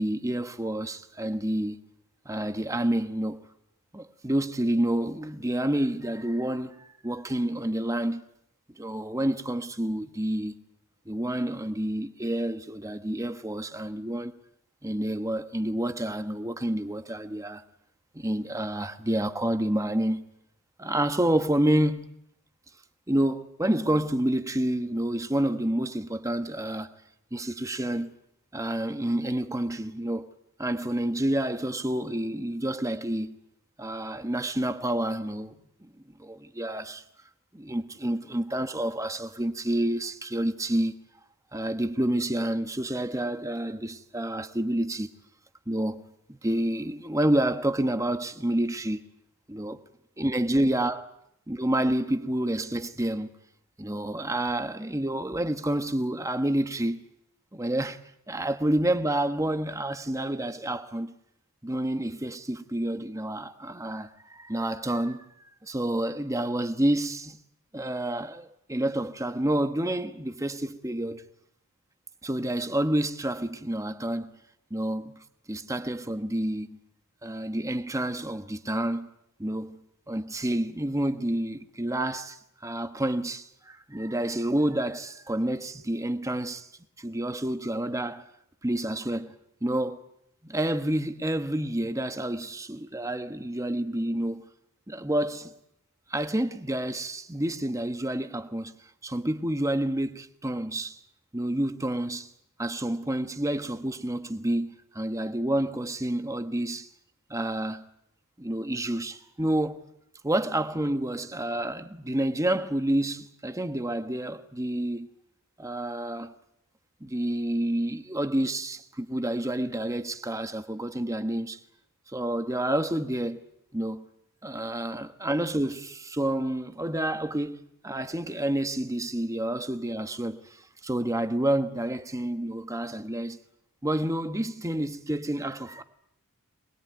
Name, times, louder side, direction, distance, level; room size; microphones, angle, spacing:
voice 1, 0.0-1.8 2.2-3.4 3.9-8.2 8.8-10.5 11.0-14.3 14.8-17.6 18.1-20.2 20.8-22.1 23.1-26.9 27.3-28.1 28.5-30.3 30.6-33.4 33.8-35.9 36.2-37.0 37.5-41.0 41.5-45.1 45.7-46.0 46.3-49.1 49.5-49.8 50.2-51.1 51.5-53.3 53.8-57.0 57.5-58.0 58.3-61.1 61.6-65.2 65.6-67.4 67.7-71.2 72.2-74.3 74.7-76.8 77.2-79.1 79.4-79.8 80.1-86.7 87.0-88.3 88.6-89.3 89.6-90.0 90.4-94.5 94.9-95.5 96.1-98.7 99.0-101.0 101.3-102.3 102.6-106.9 107.3-107.8 108.4-109.8 110.2-115.1 115.6-116.3 117.0-121.6 122.1-123.4 123.7-124.1 124.4-133.4 133.8-135.8, right 1 dB, 15° right, 1.2 m, -29 dB
24.5 x 21.0 x 9.3 m
head